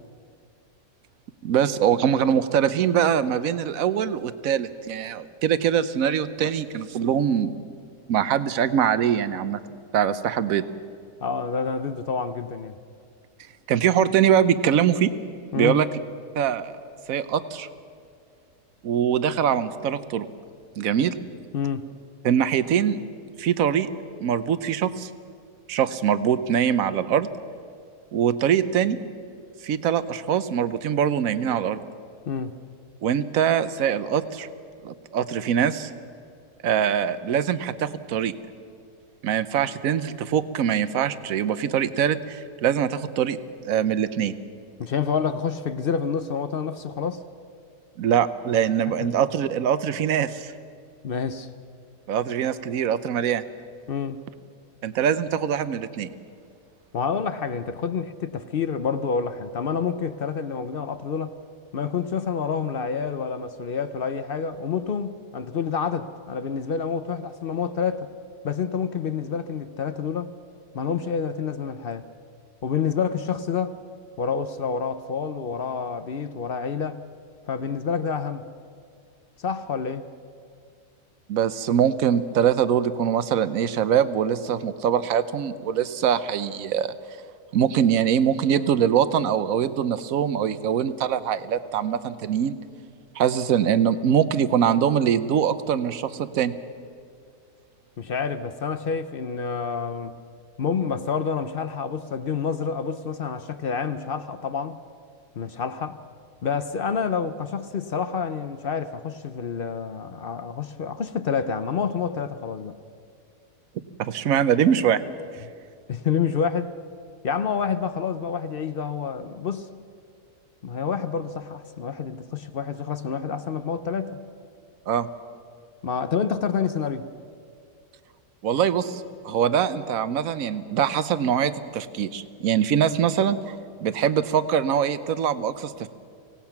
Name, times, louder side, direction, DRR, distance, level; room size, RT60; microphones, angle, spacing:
voice 1, 1.4-7.6 8.1-9.6 9.9-10.6 13.7-15.1 15.6-15.9 16.3-16.7 17.1-17.7 18.8-20.3 20.8-21.1 22.2-23.0 23.4-23.9 24.2-25.1 25.7-27.3 28.1-29.0 29.6-31.8 33.0-34.5 34.8-35.9 36.6-38.3 39.2-43.4 43.6-44.4 48.0-50.5 52.1-53.4 54.8-56.1 81.3-86.9 87.5-92.6 93.1-96.5 114.0-115.0 124.9-125.1 128.4-133.5 133.8-135.9, right 9 dB, 65° right, 13 dB, 1.2 m, -23 dB
voice 2, 11.2-12.7 15.5-15.8 21.5-21.9 32.3-32.5 44.8-47.2 48.9-49.0 51.0-51.5 53.9-54.2 56.9-61.3 61.7-68.1 68.4-70.3 70.7-72.1 72.6-73.8 74.2-77.0 77.5-78.5 79.4-80.0 98.0-100.1 100.6-104.8 105.4-106.0 106.4-112.8 115.9-116.7 117.2-119.7 120.6-124.2 125.8-127.1, left 6 dB, 55° left, 12 dB, 0.6 m, -28 dB
24.5 x 17.5 x 5.9 m, 2.3 s
omnidirectional pair, 1.6 m